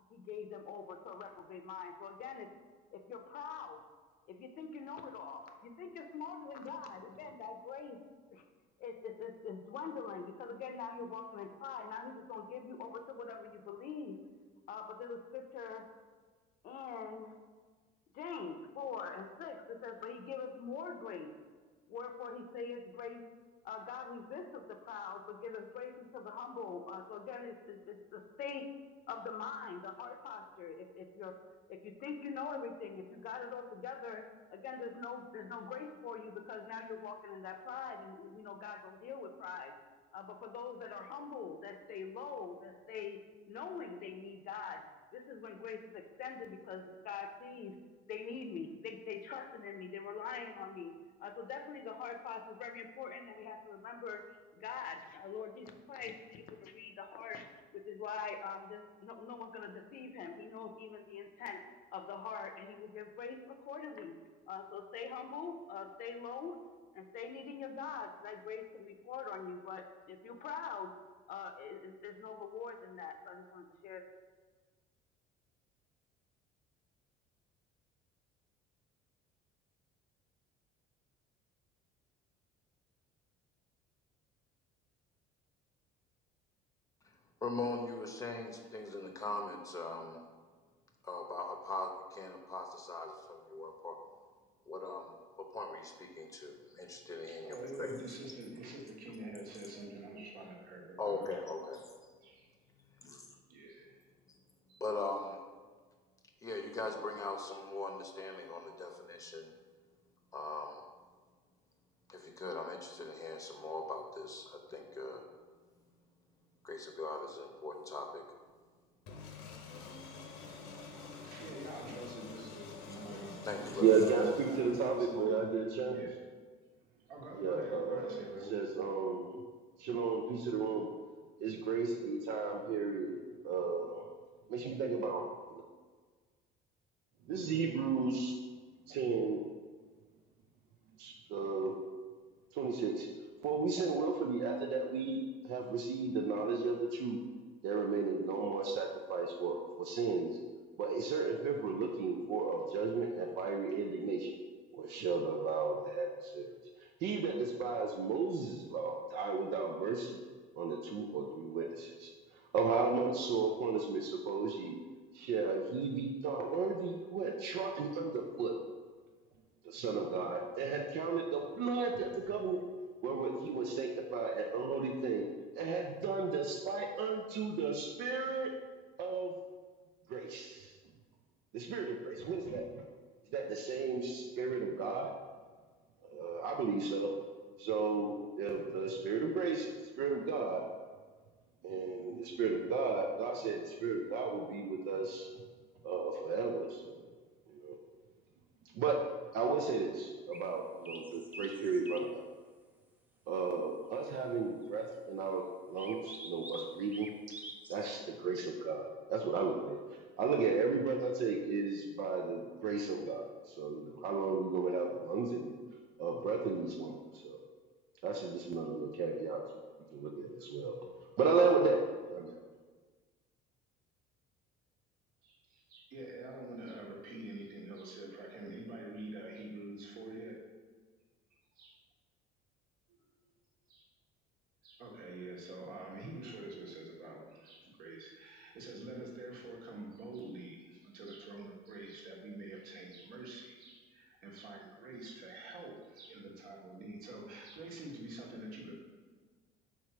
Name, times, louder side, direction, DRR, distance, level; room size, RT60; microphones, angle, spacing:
voice 1, 0.1-2.5 2.9-3.8 4.3-8.0 8.3-8.4 8.8-14.2 14.7-15.8 16.6-17.3 18.1-21.3 21.9-23.2 23.6-28.7 29.1-31.3 31.7-39.7 40.1-43.2 43.5-44.8 45.1-47.7 48.1-50.9 51.2-54.2 54.6-57.5 57.7-61.6 61.9-64.1 64.5-66.5 66.9-70.9 71.3-74.0, left 6 dB, 55° left, 7 dB, 0.7 m, -44 dB
voice 2, 87.0-90.2 91.0-94.0 94.7-95.1 95.5-98.2 101.0-102.1 103.0-103.4 104.8-105.4 106.4-109.5 110.3-110.8 112.1-115.2 116.6-118.2 123.4-124.0, left 3 dB, 20° left, 4 dB, 0.8 m, -41 dB
voice 3, 97.3-101.5 102.2-102.5 103.5-104.0 104.7-104.8 121.1-125.4 125.8-126.1 127.1-128.5 225.2-230.4 231.5-231.8 233.7-233.9 234.6-248.7, right 2 dB, 60° right, -2 dB, 1.3 m, -47 dB
sound 1, 119.1-125.6, left 4 dB, 85° left, 0.9 m, -49 dB
voice 4, 123.8-126.0 127.4-128.2 128.5-129.4 129.8-130.9 131.4-133.2 133.4-134.0 134.5-135.2 135.5-135.6 137.3-138.4 138.9-139.4 141.0-141.8 142.5-143.1 143.4-147.2 147.6-150.3 150.8-154.3 154.7-156.5 157.0-160.2 160.6-164.8 165.1-168.5 169.6-172.6 173.0-175.3 175.5-178.5 179.0-179.3 180.1-180.7 181.5-182.8 183.3-185.1 186.0-187.1 187.6-190.6 191.6-195.3 195.8-197.0 197.5-197.8 198.7-199.0 199.3-202.2 203.3-207.1 207.7-209.8 210.2-215.5 216.0-217.4 218.0-219.4 219.9-220.7 221.2-221.8 222.1-222.4, right 4 dB, 75° right, 2 dB, 0.7 m, -34 dB
sound 2, 200.3-200.5 200.8-202.1 205.8-207.8, right 1 dB, 10° right, 0.5 m, -47 dB
4.8 x 4.3 x 5.9 m, 1.4 s
cardioid pair, 135°, 17 cm